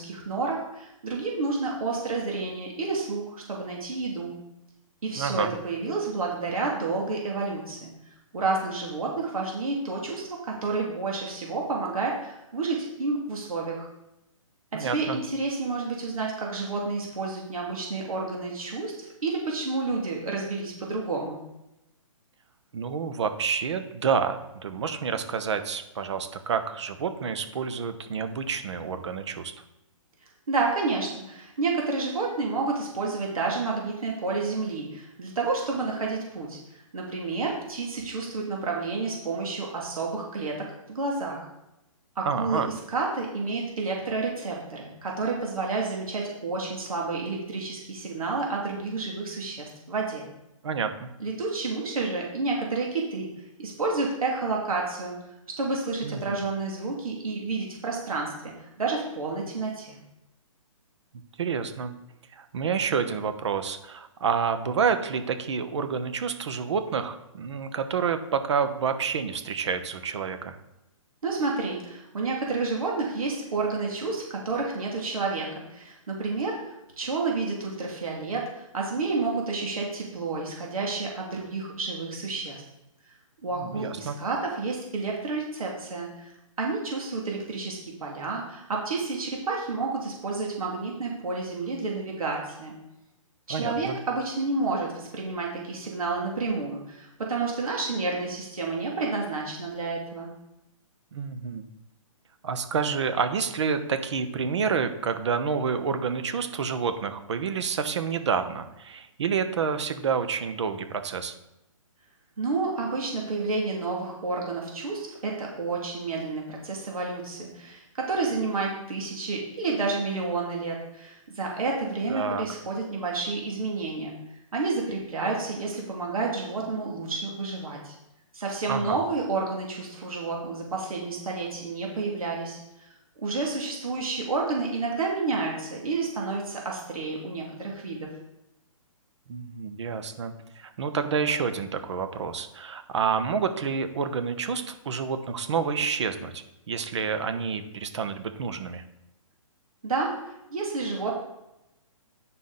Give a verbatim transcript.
норок, другим нужно острое зрение или слух, чтобы найти еду. И все это Ага. появилось благодаря долгой эволюции. У разных животных важнее то чувство, которое больше всего помогает выжить им в условиях. А тебе Понятно. интереснее, может быть, узнать, как животные используют необычные органы чувств или почему люди развелись по-другому? Ну, вообще, да. Ты можешь мне рассказать, пожалуйста, как животные используют необычные органы чувств? Да, конечно. Некоторые животные могут использовать даже магнитное поле Земли для того, чтобы находить путь. Например, птицы чувствуют направление с помощью особых клеток в глазах. Акулы Ага, и скаты имеют электрорецепторы, которые позволяют замечать очень слабые электрические сигналы от других живых существ в воде. понятно. Летучие мыши же и некоторые киты используют эхолокацию, чтобы слышать Мгм. отраженные звуки и видеть в пространстве, даже в полной темноте. Интересно. У меня еще один вопрос. А бывают ли такие органы чувств у животных, м, которые пока вообще не встречаются у человека? Ну смотри, у некоторых животных есть органы чувств, которых нет у человека. Например, пчелы видят ультрафиолет, а змеи могут ощущать тепло, исходящее от других живых существ. У М, акул и Ясно. скатов есть электрорецепция. Они чувствуют электрические поля, а птицы и черепахи могут использовать магнитное поле Земли для навигации. Понятно. Человек обычно не может воспринимать такие сигналы напрямую, потому что наша нервная система не предназначена для этого. Мгм. А скажи, а есть ли такие примеры, когда новые органы чувств у животных появились совсем недавно? Или это всегда очень долгий процесс? Но обычно появление новых органов чувств– это очень медленный процесс эволюции, который занимает тысячи или даже миллионы лет. За это время Так, происходят небольшие изменения. Они закрепляются, если помогают животному лучше выживать. Совсем ага, новые органы чувств у животных за последние столетия не появлялись. Уже существующие органы иногда меняются или становятся острее у некоторых видов. мгм, ясно. Ну, тогда еще один такой вопрос. А могут ли органы чувств у животных снова исчезнуть, если они перестанут быть нужными? Да, если живот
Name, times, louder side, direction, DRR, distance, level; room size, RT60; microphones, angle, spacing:
voice 1, 0.0-4.4 5.0-7.9 8.3-13.9 14.7-21.4 30.5-41.5 42.2-42.6 42.9-50.3 51.2-53.3 53.6-55.2 55.6-58.5 58.8-60.0 71.2-82.6 83.4-86.3 86.6-92.7 93.5-100.3 112.4-124.2 124.5-127.9 128.3-132.9 133.2-138.1 149.8-151.1, right 3 dB, 85° right, -2 dB, 2.4 m, -30 dB
voice 2, 5.1-5.5 14.7-15.2 22.7-29.5 42.2-42.7 50.6-51.1 56.0-56.4 61.4-62.0 62.3-70.6 83.6-84.1 93.5-94.0 101.1-101.6 102.4-111.3 122.1-122.4 128.7-129.0 139.3-148.8, right 6 dB, 55° right, 9 dB, 1.0 m, -29 dB
9.3 x 5.8 x 3.9 m, 0.91 s
hypercardioid pair, 165°, 18 cm